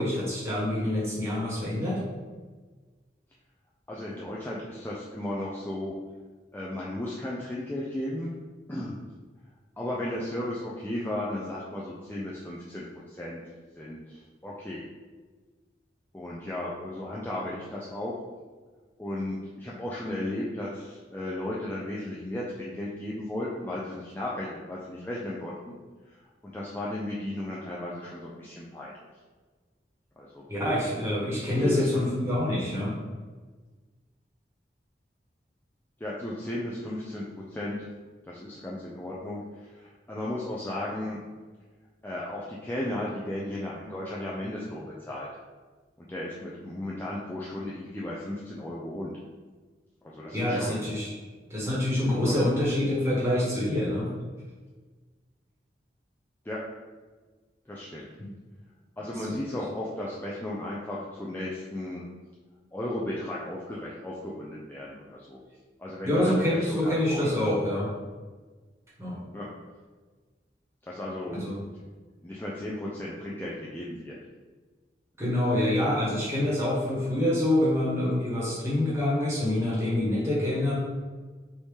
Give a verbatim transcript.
Hat sich da irgendwie in den letzten Jahren was verändert? Also in Deutschland ist das immer noch so, äh, man muss kein Trinkgeld geben. Aber wenn der Service okay war, dann sagt man so zehn bis fünfzehn Prozent sind okay. Und ja, so handhabe ich das auch. Und ich habe auch schon erlebt, dass äh, Leute dann wesentlich mehr Trinkgeld geben wollten, weil sie nicht nachrechnen, weil sie nicht rechnen konnten. Und das war den Bedienungen dann teilweise schon so ein bisschen peinlich. Also, Ja, ich, äh, ich kenne das jetzt von früher auch nicht, ja. ja, so zehn bis fünfzehn Prozent, das ist ganz in Ordnung. Aber man muss auch sagen, äh, auch die Kellner, die werden hier nach- in Deutschland ja Mindestlohn bezahlt. Und der ist mit momentan pro Stunde irgendwie bei fünfzehn Euro rund. Also das ist Ja, das ist schon, natürlich, das ist natürlich ein großer Unterschied im Vergleich zu hier, ne? ja, das stimmt. Also man sieht es auch oft, dass Rechnungen einfach zum nächsten Eurobetrag aufgerechnet, aufgerundet werden oder so. Also wenn Ja, so jemand eine kenne ich, so Rechnung kenn ich das antwortet, auch, ja. Ja. ja, dass also Also, nicht mal zehn Prozent Trinkgeld gegeben wird. genau, ja, ja. Also ich kenne das auch von früher so, wenn man irgendwie was trinken gegangen ist und je nachdem, wie nett der Kellner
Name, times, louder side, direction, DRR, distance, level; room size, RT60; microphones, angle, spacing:
voice 1, 0.0-2.0 30.5-33.0 50.3-51.1 51.5-54.1 59.3-59.4 66.0-67.9 69.0-69.2 71.3-71.7 75.2-80.7, left 1 dB, 15° right, -7 dB, 1.2 m, -26 dB
voice 2, 3.9-5.9 6.5-8.3 8.7-9.0 9.8-13.4 13.8-14.9 16.1-18.1 19.0-25.8 26.1-29.1 30.2-30.4 31.6-31.9 36.0-37.9 38.2-41.2 42.0-45.3 46.0-49.1 50.1-50.9 52.2-52.7 56.4-56.6 57.7-58.1 59.0-62.1 62.7-65.4 65.8-67.4 69.3-69.5 70.9-71.5 72.2-74.2, left 1 dB, 10° left, -5 dB, 0.3 m, -35 dB
4.7 x 2.8 x 3.4 m, 1.4 s
head